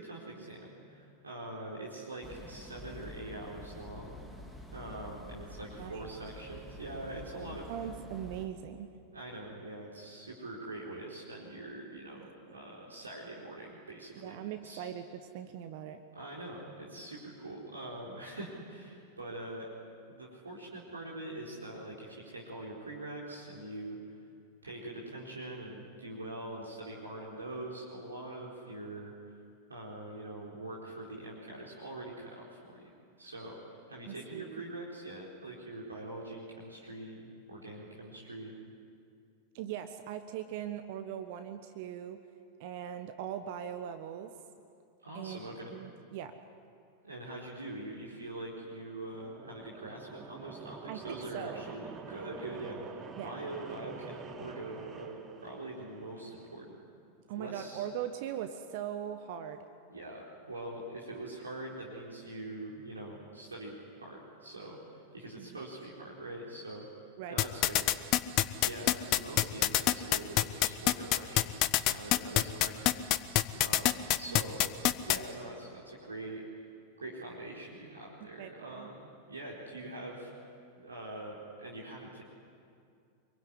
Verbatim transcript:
tough exam. Uh, it's like seven or eight hours long, um, and it's like four sections. Yeah, it's a lot of. Sounds amazing. I know. Yeah, it's super great way to spend your, you know, uh, Saturday morning, basically. Yeah, I'm excited just thinking about it. I know, it's super cool. Um, but uh, the fortunate part of it is that, like, if you take all your prereqs and you pay good attention and do well and study hard on those, a lot of your, uh, you know, work for the MCAT is already cut out for you. So, have you I taken see. your prereqs yet? Like your biology, chemistry, organic chemistry? Yes, I've taken Orgo one and two and all bio levels. Awesome, and, okay. Yeah. And how'd you do? You, you feel like you uh, have a good grasp on those topics? I think so. Good, good. Yeah. Bio, bio, probably the most important. Oh my Less, god, Orgo two was so hard. Yeah, well, if it was hard, that means you, you know, studied hard. So, because it's supposed to be hard, right? So, right. Yeah. Great foundation you have there. Okay. Um, yeah, do you have, uh, and you haven't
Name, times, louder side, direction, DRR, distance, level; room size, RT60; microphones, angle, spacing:
voice 1, 0.0-4.2 4.7-7.7 9.1-14.9 16.1-19.7 20.1-24.0 24.6-29.1 29.7-32.9 33.2-33.6 33.9-38.5 45.0-45.7 47.0-56.7 57.3-57.8 59.9-66.9 67.3-67.9 68.6-74.7 75.0-76.7 77.0-82.2, right 2 dB, 75° right, -3 dB, 4.4 m, -44 dB
sound 1, 2.2-8.5, left 1 dB, ahead, 2.6 m, -48 dB
voice 2, 5.8-6.1 7.7-8.9 12.2-12.6 14.1-16.0 34.1-34.5 39.5-42.2 42.6-44.3 45.1-45.4 45.7-46.3 50.9-51.6 53.2-53.3 57.3-59.6 65.4-65.6 67.2-67.5 74.3-74.6 78.4-78.9, right 10 dB, 50° right, 8 dB, 1.3 m, -40 dB
sound 2, 48.7-56.6, right 5 dB, 25° right, 1.8 m, -48 dB
sound 3, 67.4-75.2, left 14 dB, 40° left, 1.0 m, -25 dB
26.5 x 22.5 x 9.8 m, 2.3 s
figure-of-eight pair, 90°, 0 cm